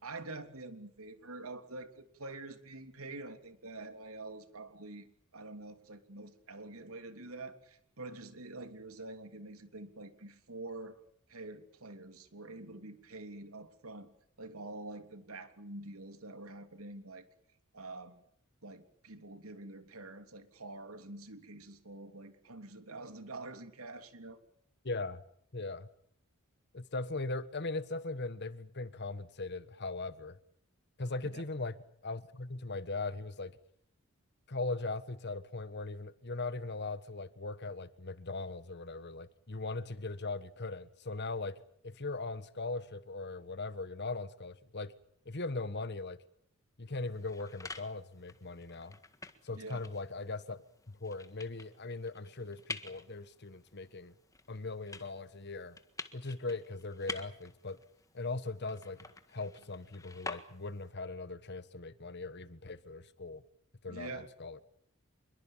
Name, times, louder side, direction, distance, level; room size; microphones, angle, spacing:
voice 1, 0.0-5.1 5.3-11.0 11.3-14.1 14.4-17.3 17.7-18.2 18.6-24.4 31.2-31.4 49.5-49.8 63.9-64.3, right 2 dB, 85° right, 3.2 m, -46 dB
voice 2, 24.8-25.2 25.5-25.9 26.7-30.4 31.0-31.8 32.0-33.6 34.5-44.9 45.2-46.2 46.8-49.0 49.4-50.6 50.9-54.1 54.5-55.8 56.1-57.8 58.1-63.4 63.8-64.6, left 3 dB, 50° left, 1.5 m, -39 dB
sound 1, 47.0-60.9, left 3 dB, 15° left, 1.7 m, -49 dB
27.0 x 23.0 x 7.5 m
head